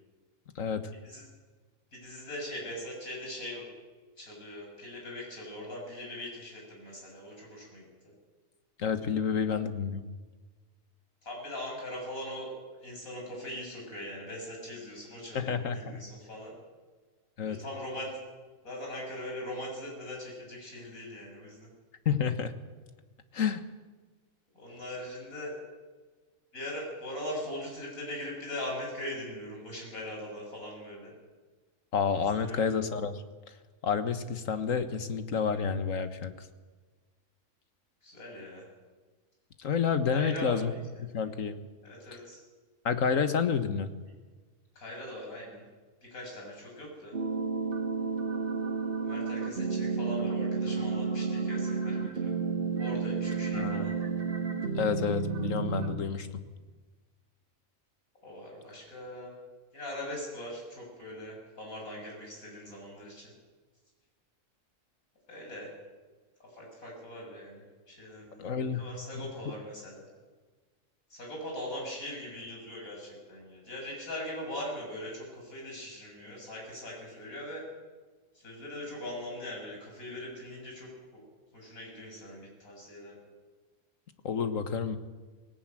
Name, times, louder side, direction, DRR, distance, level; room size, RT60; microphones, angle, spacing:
voice 1, 0.6-0.9 8.8-10.1 15.3-16.0 17.4-17.6 22.0-22.5 23.3-23.6 31.9-33.2 33.8-36.3 39.6-40.7 41.1-41.6 42.8-43.9 53.5-53.9 54.8-56.3 68.4-68.8 84.2-85.0, left 6 dB, 70° left, 10 dB, 1.7 m, -29 dB
voice 2, 1.9-3.6 4.2-8.1 9.1-9.5 11.2-16.5 17.4-18.1 18.6-21.7 24.5-25.5 26.5-31.1 32.4-32.6 38.0-38.7 40.1-40.8 41.8-42.4 44.8-45.6 46.1-47.1 49.0-52.3 52.8-53.9 58.2-59.3 59.7-63.3 65.3-65.7 66.5-70.1 71.1-77.6 78.3-81.2 81.5-83.2, left 1 dB, 90° left, -1 dB, 7.6 m, -41 dB
sound 1, 47.1-56.0, right 4 dB, 45° right, 2.0 m, -31 dB
19.0 x 18.0 x 9.0 m, 1.3 s
omnidirectional pair, 1.4 m